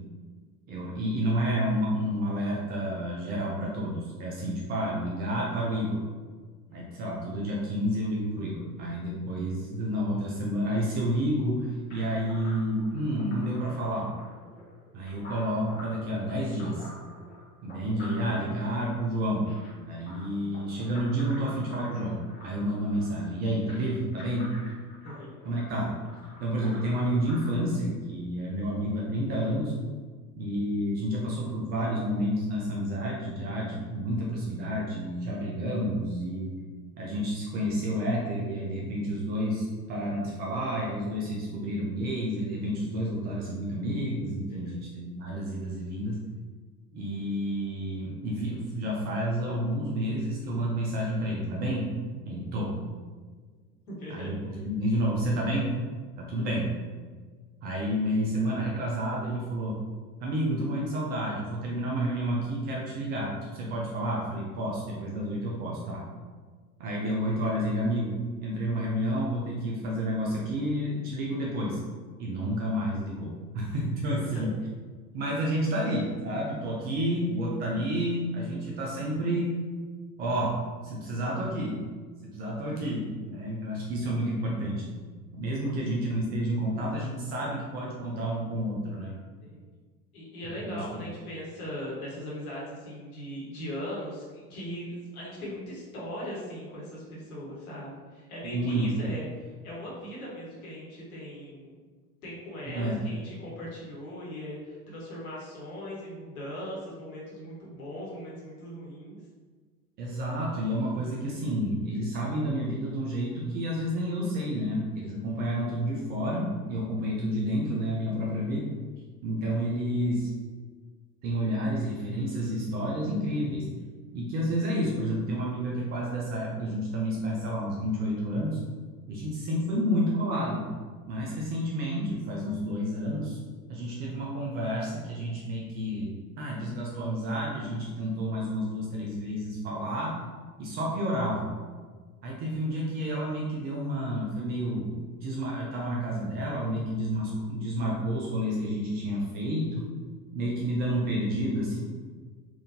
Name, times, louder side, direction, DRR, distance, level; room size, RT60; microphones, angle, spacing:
voice 1, 0.7-6.0 6.7-14.1 14.9-16.9 17.6-19.5 19.8-24.5 25.4-25.9 26.4-29.7 30.4-36.5 37.0-46.2 46.9-51.9 52.3-52.8 54.1-55.7 56.2-56.7 57.6-59.8 60.2-66.0 66.8-71.8 72.2-74.5 75.1-79.5 80.2-80.6 80.8-81.8 82.2-84.8 85.3-89.2 90.6-90.8 98.4-99.0 102.7-103.0 110.0-118.7 119.2-120.3 121.2-123.7 124.1-128.6 129.1-130.7 131.1-133.4 133.7-140.2 140.6-141.5 142.2-149.9 150.3-151.8, equal, 25° right, -3 dB, 0.3 m, -30 dB
voice 2, 6.7-7.1 25.0-25.3 44.5-44.7 53.9-54.3 74.2-74.4 85.6-85.8 89.4-89.6 90.1-101.8 102.2-109.2, equal, 70° left, -5 dB, 1.3 m, -39 dB
sound 1, 11.9-27.5, left 1 dB, 20° left, 1.3 m, -48 dB
3.5 x 2.5 x 2.6 m, 1.5 s
figure-of-eight pair, 80°, 45 cm